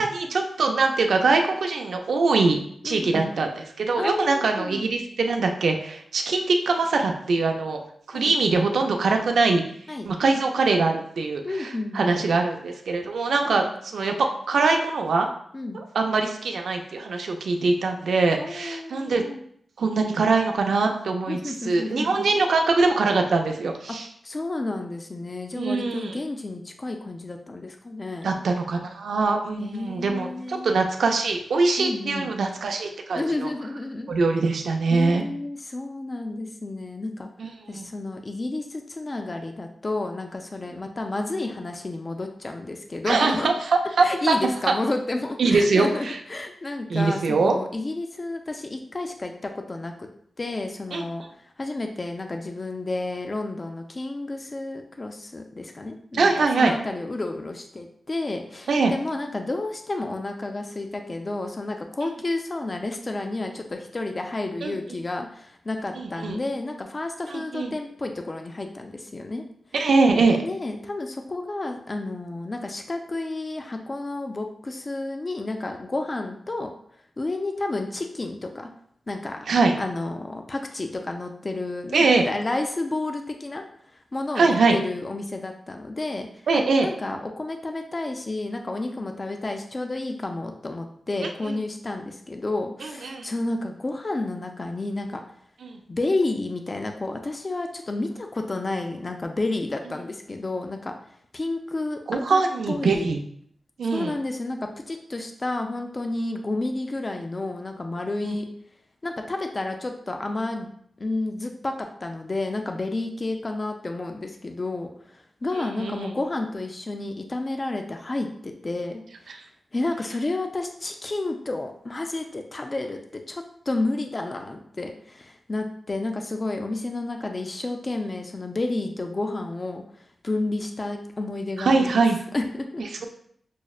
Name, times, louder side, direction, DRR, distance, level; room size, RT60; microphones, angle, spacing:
voice 1, 0.0-2.6 2.8-3.5 3.8-7.8 8.1-9.6 10.1-14.1 14.5-15.3 15.7-19.2 19.8-21.4 21.6-24.1 25.5-26.2 28.2-33.5 34.1-35.3 37.4-37.5 37.8-37.9 43.1-44.3 45.4-46.2 46.9-47.6 50.9-51.0 56.1-56.7 58.7-58.9 64.6-64.8 66.0-66.4 67.3-67.8 69.7-70.4 79.5-79.7 81.9-82.2 84.4-84.8 86.5-86.9 91.4-91.6 92.8-93.2 95.6-95.8 102.1-103.2 103.8-104.1 108.2-108.3 115.8-116.1 131.6-132.2, right 3 dB, 90° right, 3 dB, 0.4 m, -22 dB
voice 2, 2.8-3.4 4.0-4.9 8.1-8.3 9.9-10.1 11.4-12.3 13.5-13.7 15.5-15.8 18.4-19.4 21.3-22.4 24.2-28.3 29.6-30.7 31.8-32.4 33.1-34.1 34.9-37.3 37.7-43.5 44.0-50.1 50.4-51.2 51.6-69.5 70.4-76.7 77.2-78.7 79.1-79.4 79.8-83.6 84.1-95.2 95.9-100.9 101.3-102.4 102.7-103.1 103.9-104.6 104.9-108.5 109.0-110.7 111.0-119.0 119.7-129.8 130.2-132.0 132.3-132.8, left 2 dB, 30° left, 4 dB, 0.3 m, -31 dB
6.1 x 2.1 x 2.3 m, 0.66 s
wide cardioid pair, 130°, 0 cm